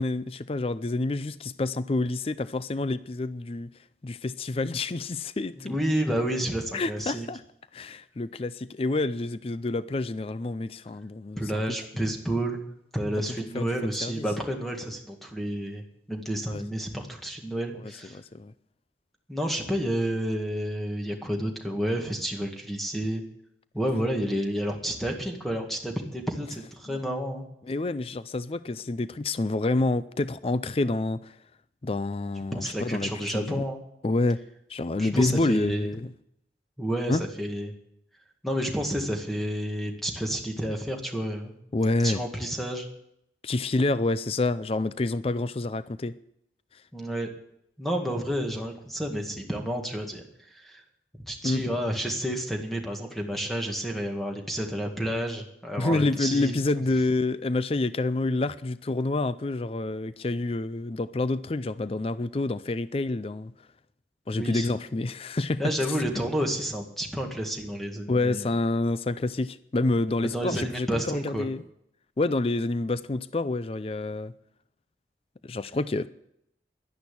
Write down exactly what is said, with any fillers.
Mais, je sais pas, genre des animés juste qui se passent un peu au lycée, t'as forcément l'épisode du, du festival du lycée et tout. Oui, bah oui, celui-là, c'est un classique. Le classique. Et ouais, les épisodes de la plage, généralement, mec, enfin bon, euh, c'est un peu Plage, pour, baseball, t'as la un peu pour suite faire du Noël fan aussi. Bah service. après, Noël, ça c'est dans tous les. Même dessins Ouais, animés, c'est partout le suite Noël. ouais, c'est vrai, c'est vrai. Non, je sais pas, il y a... il y a quoi d'autre que. Ouais, festival du lycée. Ouais, voilà, il y a, les... il y a leur petit tapis, quoi. Leur petit tapis d'épisode, c'est très marrant. Mais ouais, mais genre, ça se voit que c'est des trucs qui sont vraiment peut-être ancrés dans, Je dans, je pense sais à la pas, dans la culture du culture du. Japon, hein. Ouais, genre le Je pense que ça baseball. fait. euh, Ouais, ça Hein? fait. Non, mais je pensais ça fait petite facilité à faire, tu vois. Petit Ouais, remplissage. petit filler, ouais, c'est ça. Genre en mode quand ils ont pas grand-chose à raconter. Ouais. Non, mais en vrai, j'ai rien contre ça, mais c'est hyper marrant, tu vois. Tu, tu te dis, Hmm. ah, je sais, c'est animé, par exemple, les machas, je sais, il va y avoir l'épisode à la plage, il va y avoir le L'ép- petit. L'épisode de M H A, il y a carrément eu l'arc du tournoi, un peu, genre, euh, qu'il y a eu euh, dans plein d'autres trucs, genre bah, dans Naruto, dans Fairy Tail, dans. Bon, j'ai plus Oui. d'exemples, mais. Là, j'avoue, le tournoi aussi, c'est un petit peu un classique dans les Ouais, c'est animés. un, c'est un classique. Même euh, dans les Bah, dans sports, les j'ai animés de j'ai pas encore baston, quoi. regardé. Ouais, dans les animes baston ou de sport, ouais, genre, il y a. Genre, je crois que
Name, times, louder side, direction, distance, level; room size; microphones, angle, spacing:
voice 1, 0.0-3.7 4.0-5.8 6.7-7.4 7.7-11.7 13.5-14.2 16.5-16.6 17.8-18.5 26.9-27.0 27.6-31.4 31.8-33.6 34.0-34.4 34.7-36.1 37.1-37.2 41.7-42.2 43.4-46.1 51.4-51.6 55.8-63.5 64.3-66.0 68.1-71.6 72.2-74.3 75.4-76.1, left 2 dB, 35° left, 0.4 m, -28 dB
voice 2, 5.6-7.3 11.4-12.6 12.9-15.8 16.1-18.2 19.3-23.2 23.7-27.4 32.5-33.8 35.0-35.9 36.8-37.7 38.4-41.5 42.0-42.9 46.9-47.3 47.8-50.2 50.5-50.8 51.3-56.5 64.3-64.7 65.6-68.5 70.3-71.5, equal, ahead, 1.9 m, -30 dB
11.5 x 10.5 x 8.5 m
head